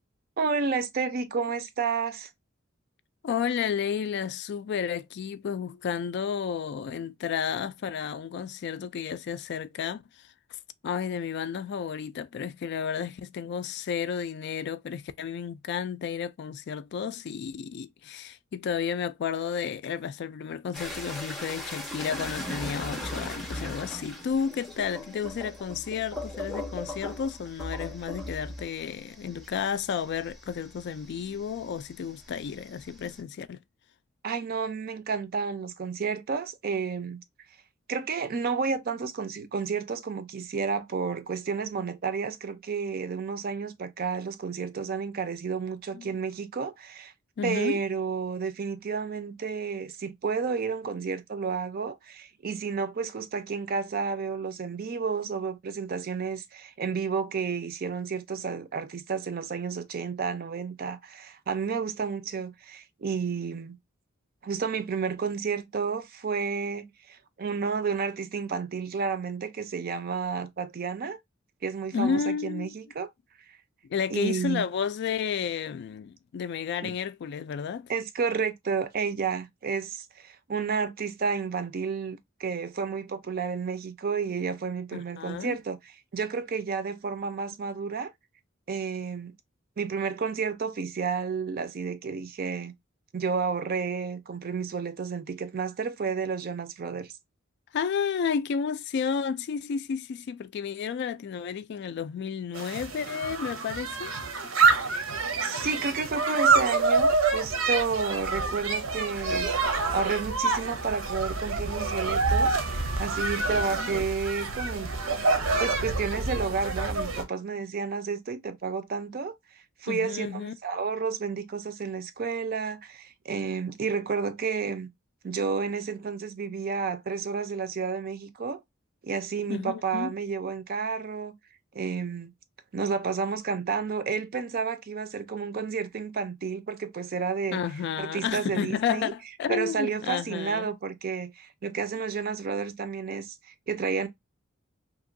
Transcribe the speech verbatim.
Hola, Steffi, ¿cómo estás? Hola Leila, súper aquí pues buscando entradas para un concierto que ya se acerca, ay, de mi banda favorita, pero es que la verdad es que tengo cero dinero, pero es que a mí me encanta ir a conciertos y, y todavía me acuerdo de el, hasta el primer concierto que fui fue de Shakira cuando tenía ocho años, algo así. ¿Tú qué tal? ¿A ti te gusta ir a conciertos? ¿Eres de conciertos o no eres más de quedarte en tu casa o ver conciertos en vivo o si te gusta ir así presencial? Ay, no, a mí me encantan los conciertos. Em, creo que no voy a tantos conci- conciertos como quisiera por cuestiones monetarias. Creo que de unos años para acá los conciertos han encarecido mucho aquí en México, Ujú. pero definitivamente si puedo ir a un concierto lo hago y si no, pues justo aquí en casa veo los en vivos o veo presentaciones en vivo que hicieron ciertos a- artistas en los años ochenta, noventa. A mí me gusta mucho y justo mi primer concierto fue uno de un artista infantil claramente que se llama Tatiana, que es muy famosa aquí en Mm, México. La que hizo la Y voz de, de Megar en Hércules, ¿verdad? es correcto, ella es una artista infantil que fue muy popular en México y ella fue mi primer Ajá. concierto. Yo creo que ya de forma más madura, eh, mi primer concierto oficial, así de que dije, yo ahorré, compré mis boletos en Ticketmaster, fue de los Jonas Brothers. ¡Ay, qué emoción! Sí, sí, sí, sí, sí, porque vinieron a Latinoamérica en el dos mil nueve, me parece. Sí, creo que fue por ese año. Justo recuerdo que ahorré muchísimo para poder comprar mis boletos. Así trabajé como en, pues, cuestiones del hogar, ¿no? Mis papás me decían, haz esto y te pago tanto. Fui Ujú, haciendo ujú. mis ahorros, vendí cosas en la escuela. Em, y recuerdo que yo en ese entonces vivía a tres horas de la Ciudad de México y así mi Ujú, papá ujú. me llevó en carro. em, Nos la pasamos cantando. Él pensaba que iba a ser como un concierto infantil porque pues era de Ajá. artistas de Disney, pero salió Ajá. fascinado porque lo que hacen los Jonas Brothers también es que traían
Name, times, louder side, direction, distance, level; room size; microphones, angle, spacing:
voice 1, 0.4-2.3 34.2-37.2 37.9-47.1 47.4-63.8 64.4-71.2 71.6-73.1 74.1-74.6 76.8-76.9 77.9-85.8 86.1-88.1 88.7-89.3 89.8-92.7 93.1-97.1 104.9-105.1 105.4-109.5 109.8-114.9 115.2-115.3 115.6-124.9 125.2-128.6 129.0-131.3 131.7-132.3 132.7-137.6 138.0-139.1 139.5-144.1, right 5 dB, 45° right, 0.5 m, -31 dB
voice 2, 3.2-10.3 10.8-33.6 45.9-46.1 47.4-47.8 71.9-72.7 73.9-77.9 84.9-85.6 97.7-104.2 119.9-120.5 129.5-130.1 137.5-140.7, left 7 dB, 55° left, 0.3 m, -32 dB
sound 1, 20.7-31.7 32.0-33.2, left 1 dB, ahead, 0.6 m, -38 dB
sound 2, 102.5-117.2, right 4 dB, 85° right, 0.8 m, -27 dB
2.9 x 2.7 x 2.4 m
head